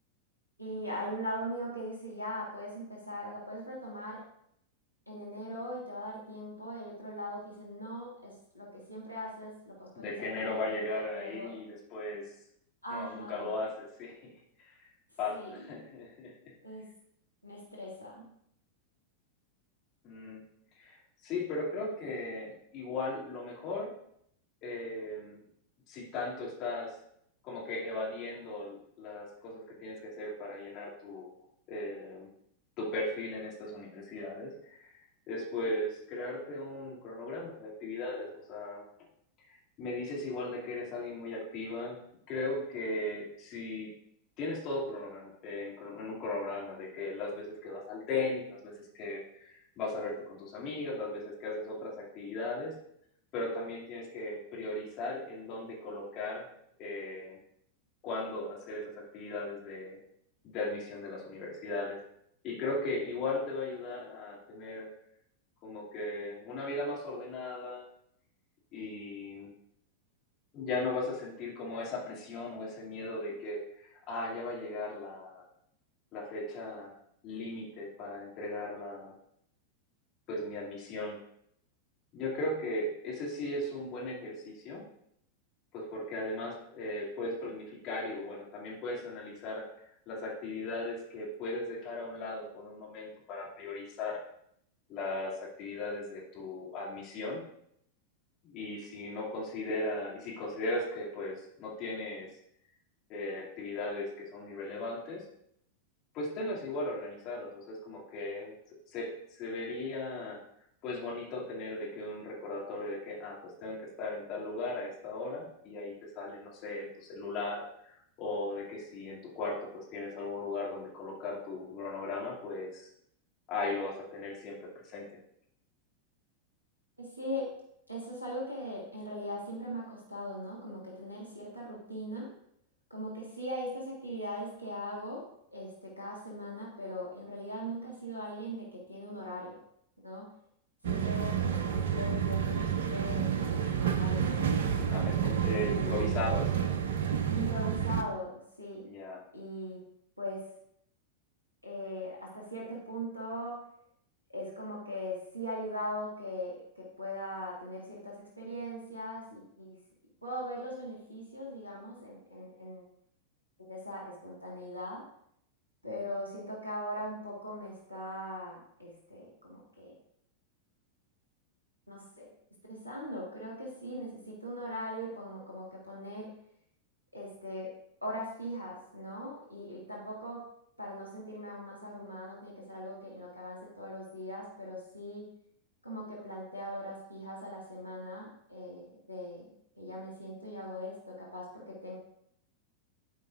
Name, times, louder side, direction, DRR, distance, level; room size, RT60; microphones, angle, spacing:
voice 1, 0.6-4.2 5.1-11.5 12.8-13.6 15.3-15.6 16.6-16.9 17.4-18.3 127.0-127.5 127.9-132.3 132.9-135.2 135.5-139.6 140.0-140.3 140.8-144.5 145.5-146.2 147.3-148.9 149.3-149.8 150.2-150.4 151.6-153.6 154.3-159.8 160.2-162.8 163.7-165.0 165.8-169.9 171.9-172.3 172.6-176.3 177.1-177.7 178.0-180.4 180.8-185.2 185.8-189.4 189.7-191.9, equal, 90° left, -3 dB, 1.7 m, -40 dB
voice 2, 9.9-12.3 12.9-14.3 14.6-14.7 15.2-16.3 20.0-20.4 20.8-23.9 24.6-25.4 25.9-27.0 27.4-31.3 31.7-32.3 32.8-38.8 39.5-42.0 42.3-43.9 44.4-52.7 53.3-56.5 56.8-57.4 58.0-60.0 60.4-62.0 62.4-64.9 65.6-67.8 68.7-69.5 70.5-75.4 76.1-76.9 77.2-79.1 80.3-81.2 82.1-84.8 85.7-89.7 90.1-94.2 94.9-97.4 98.4-102.3 103.1-105.2 106.1-108.5 108.9-110.4 110.8-122.8 123.5-125.0 144.8-146.8 148.8-149.2, left 2 dB, 35° left, -5 dB, 2.6 m, -37 dB
sound 1, 140.8-148.0, right 8 dB, 60° right, 0.6 m, -30 dB
12.0 x 5.2 x 2.6 m, 0.72 s
figure-of-eight pair, 90°, 0 cm